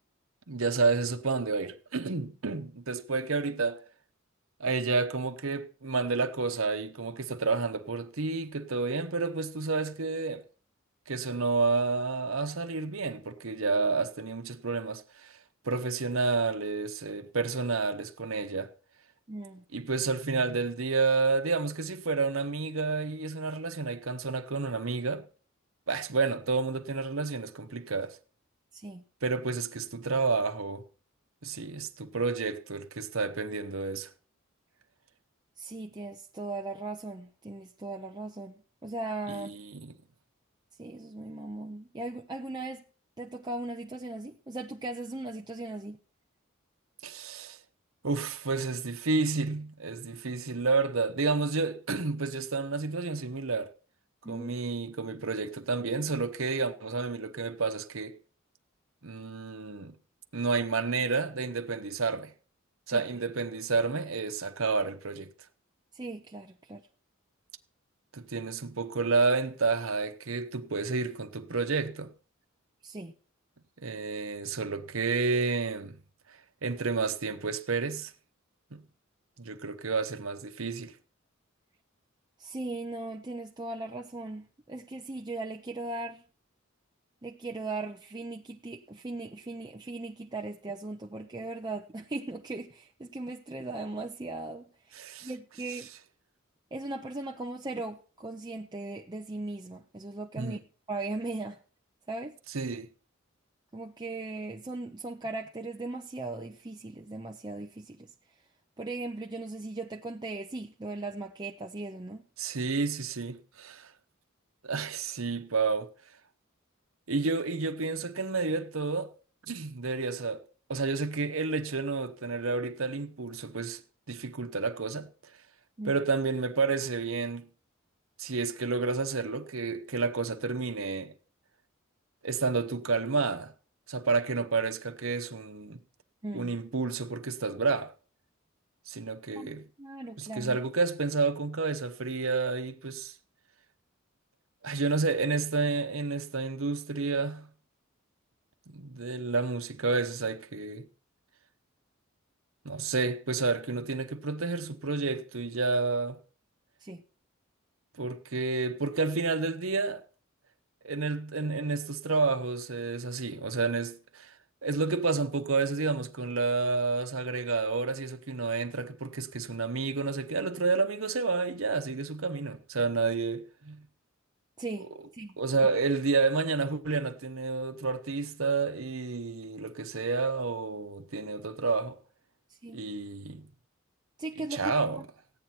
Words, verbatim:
Ya sabes eso para dónde va a ir. Entonces puede que ahorita a ella como que mande la cosa y como que está trabajando por ti, que todo bien, pero pues tú sabes que, que eso no va a salir bien porque ya has tenido muchos problemas profesionales, eh, personales con ella. Mm. Y pues al final del día, digamos que si fuera una amiga y es una relación ahí cansona con una amiga, pues bueno, todo el mundo tiene relaciones complicadas. Sí. Pero pues es que es tu trabajo, sí, es tu proyecto el que está dependiendo de eso. Sí, tienes toda la razón, tienes toda la razón. O sea, Y sí, eso es muy mamón. ¿Y algu- alguna vez te ha tocado una situación así? O sea, ¿tú qué haces en una situación así? uf, pues es difícil, es difícil, la verdad. Digamos, yo, pues yo estaba en una situación similar con Ujú. mi, con mi proyecto también, solo que, digamos, a mí lo que me pasa es que mm, no hay manera de independizarme. O sea, Ok. independizarme es acabar el proyecto. Sí, claro, claro. Tú tienes un poco la ventaja de que tú puedes seguir con tu proyecto. Sí. Eh, solo que entre más tiempo esperes, yo creo que va a ser más difícil. Sí, no, tienes toda la razón. Es que sí, yo ya le quiero dar, le quiero dar finiquiti, fini, fini- finiquitar este asunto porque de verdad, ay, no, que es que me estresa demasiado. Y es que es una persona como cero consciente de, de sí misma. Eso es lo que a mí Mm, todavía me da, ¿sabes? sí, Como que son, son caracteres demasiado difíciles, demasiado difíciles. Por ejemplo, yo no sé si yo te conté, sí, lo de las maquetas y eso, ¿no? sí, sí, sí. Ay, sí, Pau. Y yo, y yo pienso que en medio de todo deberías, sa- o sea, yo sé que el hecho de no tener ahorita el impulso, pues dificulta la cosa, Mm. pero también me parece bien, si es que logras hacerlo, que, que la cosa termine estando tú calmada. O sea, para que no parezca que es un, un Mm. impulso porque estás bravo, sino que, Claro, pues, que es claro. algo que has pensado con cabeza fría y pues, ay, yo no sé, en esta, en esta industria de la música a veces hay que, no sé, pues saber que uno tiene que proteger su proyecto y ya, Sí. porque, porque al final del día... En el, en, en estos trabajos es así, o sea, en es, es lo que pasa un poco a veces, digamos, con las agregadoras y eso que uno entra, que porque es que es un amigo, no sé qué, al otro día el amigo se va y ya, sigue su camino. O sea, nadie, Sí, o, sí. o sea, el día de mañana Juliana tiene otro artista y lo que sea, o tiene otro trabajo Sí. y, Sí, ¿qué y es lo que chao. pasa?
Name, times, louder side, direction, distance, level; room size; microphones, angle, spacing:
voice 1, 0.5-3.8 4.6-10.4 11.1-15.3 15.6-18.7 19.7-25.3 25.9-28.2 29.2-30.8 31.4-34.1 39.3-39.9 47.0-47.6 48.0-53.7 54.3-58.1 59.0-59.9 60.3-62.3 62.9-65.3 68.1-72.1 73.8-76.0 76.6-78.1 78.7-78.8 79.4-80.9 94.9-95.3 100.4-100.6 102.5-102.9 112.4-113.9 114.6-115.9 117.1-119.1 119.5-120.4 120.7-123.8 124.1-125.1 125.8-127.5 128.2-131.1 132.2-133.5 133.9-135.8 136.3-137.9 138.9-139.7 140.2-143.1 144.6-147.5 148.7-150.9 152.6-156.2 158.0-160.0 160.8-164.3 164.6-173.9 175.4-182.0 182.7-183.5 184.4-185.1, right 4 dB, 85° right, 1.1 m, -30 dB
voice 2, 19.3-19.6 28.7-29.0 35.6-38.5 38.8-39.5 40.8-42.8 43.2-46.0 54.2-54.5 62.9-63.0 65.9-66.8 72.8-73.1 82.4-86.2 87.2-95.9 96.7-100.6 100.9-101.6 102.1-102.4 103.7-108.1 108.8-112.3 125.8-126.0 136.2-136.6 139.4-139.5 139.8-140.6 156.8-157.0 174.6-174.9 175.1-175.4 182.6-182.8 184.2-185.0, right 2 dB, 20° right, 0.6 m, -38 dB
15.5 x 9.4 x 4.4 m
head